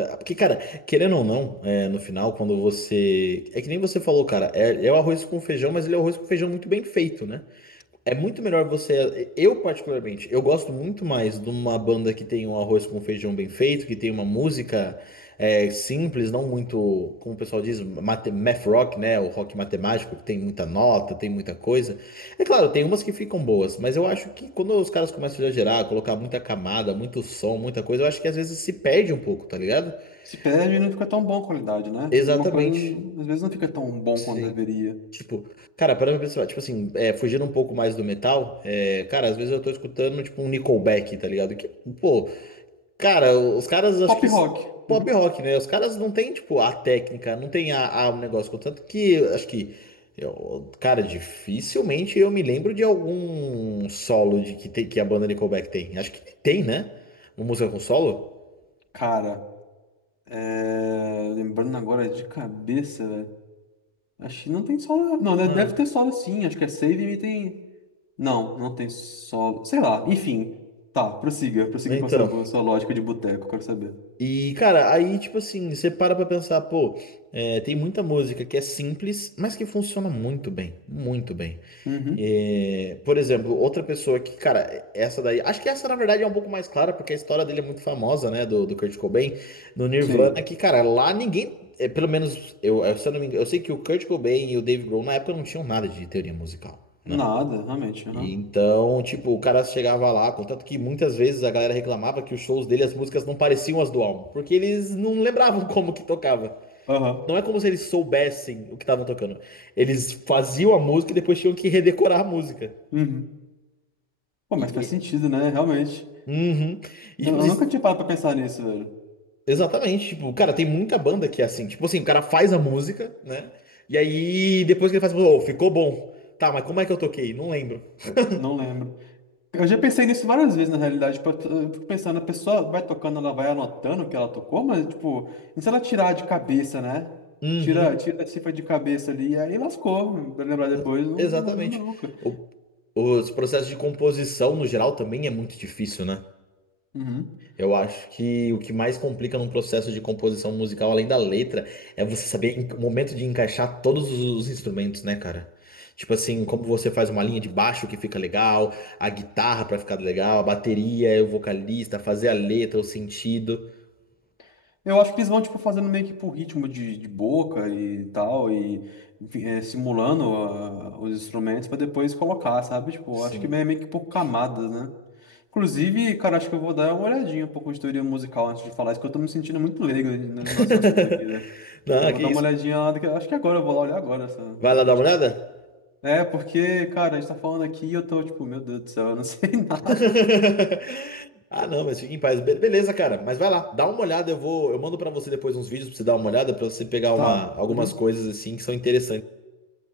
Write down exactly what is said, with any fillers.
Porque, cara, querendo ou não, é, no final, quando você. É que nem você falou, cara, é, é o arroz com feijão, mas ele é o arroz com feijão muito bem feito, né? É muito melhor você. Eu, particularmente, eu gosto muito mais de uma banda que tem um arroz com feijão bem feito, que tem uma música é, simples, não muito, como o pessoal diz, mate- math rock, né? O rock matemático, que tem muita nota, tem muita coisa. É claro, tem umas que ficam boas, mas eu acho que quando os caras começam a exagerar, colocar muita camada, muito som, muita coisa, eu acho que às vezes se perde um pouco, tá ligado? Se perde e não fica tão bom a qualidade, né? Uma coisa, Exatamente. às vezes não fica tão bom quanto Sim. deveria. Tipo, cara, para pensar, tipo assim, é, fugindo um pouco mais do metal, é, cara, às vezes eu tô escutando, tipo, um Nickelback, tá ligado? Que, pô, cara, os caras acho Pop que. rock. Pop rock, né? Os caras não tem, tipo, a técnica, não tem a, a- o negócio, contanto que acho que. Eu, cara, dificilmente eu me lembro de algum solo de que, tem, que a banda Nickelback tem. Acho que tem, né? Uma música com solo? Cara, é, lembrando agora de cabeça, velho. Acho que não tem solo. Não, de- deve ter solo sim. Acho que é Save Me tem. Não, não tem solo. Sei lá, enfim. Tá, prossiga. Prossiga com a sua, Então. com a sua lógica de boteco, quero saber. E, cara, aí, tipo assim, você para pra pensar, pô, é, tem muita música que é simples, mas que funciona muito bem, muito bem. Uhum. É, por exemplo, outra pessoa que, cara, essa daí, acho que essa na verdade é um pouco mais clara, porque a história dele é muito famosa, né, do, do Kurt Cobain, no Nirvana, Sim. que, cara, lá ninguém, é, pelo menos, eu, eu, se eu não me engano, eu sei que o Kurt Cobain e o Dave Grohl na época não tinham nada de teoria musical, né? Nada, realmente. E Aham. Então, tipo, o cara chegava lá, contanto que muitas vezes a galera reclamava que os shows dele, as músicas não pareciam as do álbum, porque eles não lembravam como que tocava. Aham. Não é como se eles soubessem o que estavam tocando. Eles faziam a música e depois tinham que redecorar a música. Uhum. Pô, mas faz E, sentido, né? Realmente. uhum. E, Eu, tipo eu nunca assim, tinha parado pra pensar nisso, velho. exatamente, tipo, cara, tem muita banda que é assim, tipo assim, o cara faz a música, né? E aí, depois que ele faz, oh, ficou bom. Tá, mas como é que eu toquei? Não lembro. Não lembro. Eu já pensei nisso várias vezes, na realidade. Tipo, eu fico pensando, a pessoa vai tocando, ela vai anotando o que ela tocou, mas, tipo, e se ela tirar de cabeça, né? Tira, Uhum. tira a cifra de cabeça ali, aí lascou. Pra lembrar depois, não, não ajuda Exatamente. nunca. O- os processos de composição, no geral, também é muito difícil, né? Uhum. Eu acho que o que mais complica num processo de composição musical, além da letra, é você saber em- o momento de encaixar todos os os instrumentos, né, cara? Tipo assim, como você faz uma linha de baixo que fica legal, a guitarra pra ficar legal, a bateria, o vocalista, fazer a letra, o sentido. Eu acho que eles vão, tipo, fazendo meio que por ritmo de, de boca e tal, e enfim, é, simulando ah, os instrumentos pra depois colocar, sabe? Tipo, eu acho que Sim. meio, meio que por camadas, né? Inclusive, cara, acho que eu vou dar uma olhadinha um pouco de teoria musical antes de falar isso, porque eu tô me sentindo muito leigo no nosso assunto aqui, né? Eu Não, vou que dar uma isso. olhadinha lá, daqui- acho que agora eu vou lá olhar agora essa, Vai lá essa dar uma questão. olhada? É, porque, cara, a gente tá falando aqui e eu tô, tipo, meu Deus do céu, eu não sei nada. Ah, não, mas fique em paz. Be- Beleza, cara. Mas vai lá, dá uma olhada. Eu vou, eu mando pra você depois uns vídeos pra você dar uma olhada, pra você pegar uma, Tá. algumas Uhum. coisas assim que são interessantes.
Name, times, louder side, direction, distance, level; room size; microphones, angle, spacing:
voice 1, 0.0-7.8 8.1-29.9 30.3-30.5 32.1-32.9 34.4-34.5 35.1-35.5 35.8-42.5 43.0-44.1 44.9-49.8 50.2-56.2 56.4-56.9 57.4-58.2 65.5-65.7 71.9-72.3 74.2-81.8 82.1-91.5 91.8-96.8 97.1-97.2 98.1-106.5 107.3-112.7 114.6-114.9 116.3-117.5 119.5-123.5 123.9-126.0 126.4-128.4 137.4-137.9 140.7-140.8 141.2-141.8 142.2-142.4 143.0-146.2 147.6-163.7 173.2-173.5 180.4-182.4 184.6-185.4 189.9-199.2, equal, 10° left, 0.7 m, -23 dB
voice 2, 30.3-35.0 44.1-45.1 58.9-59.4 60.3-63.3 64.2-67.6 68.2-70.5 70.9-73.9 81.9-82.2 90.1-90.3 97.1-98.3 106.9-107.2 112.9-113.3 114.5-116.0 117.2-118.9 128.4-128.9 129.5-135.3 135.6-137.1 137.6-142.1 146.9-147.3 164.9-168.8 169.2-174.9 175.5-180.6 180.9-181.4 182.0-184.9 186.0-190.0 197.2-197.4 197.7-198.0, left 5 dB, 65° left, 1.8 m, -24 dB
29.5 x 23.5 x 8.3 m
omnidirectional pair, 1.3 m